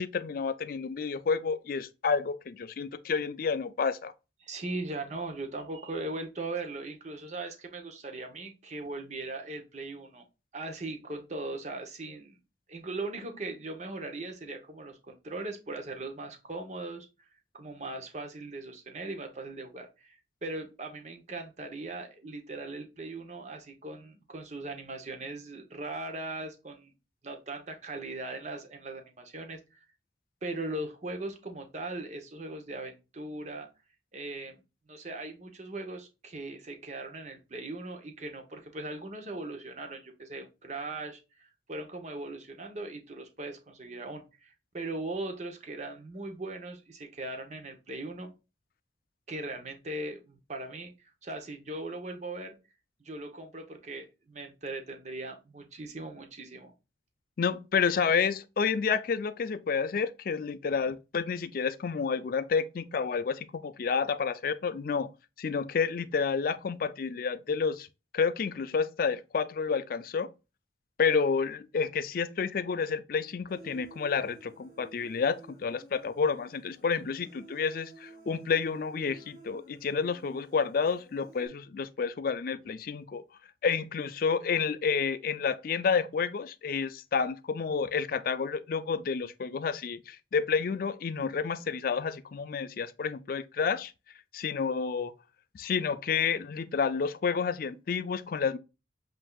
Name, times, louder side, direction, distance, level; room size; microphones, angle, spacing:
voice 1, 0.0-4.1 57.4-65.1 65.4-67.9 68.1-70.3 71.0-83.2 83.6-93.9 94.3-95.1 95.5-98.6, left 5 dB, 50° left, 0.3 m, -30 dB
voice 2, 4.4-10.2 10.5-12.4 12.7-17.1 17.5-26.9 27.2-29.8 30.4-33.7 34.1-34.6 34.9-48.3 49.3-50.9 51.2-52.5 53.0-56.7, right 2 dB, 40° right, 0.8 m, -39 dB
Human voice, 73.5-81.5, right 1 dB, 20° left, 1.2 m, -52 dB
7.6 x 2.6 x 2.3 m
head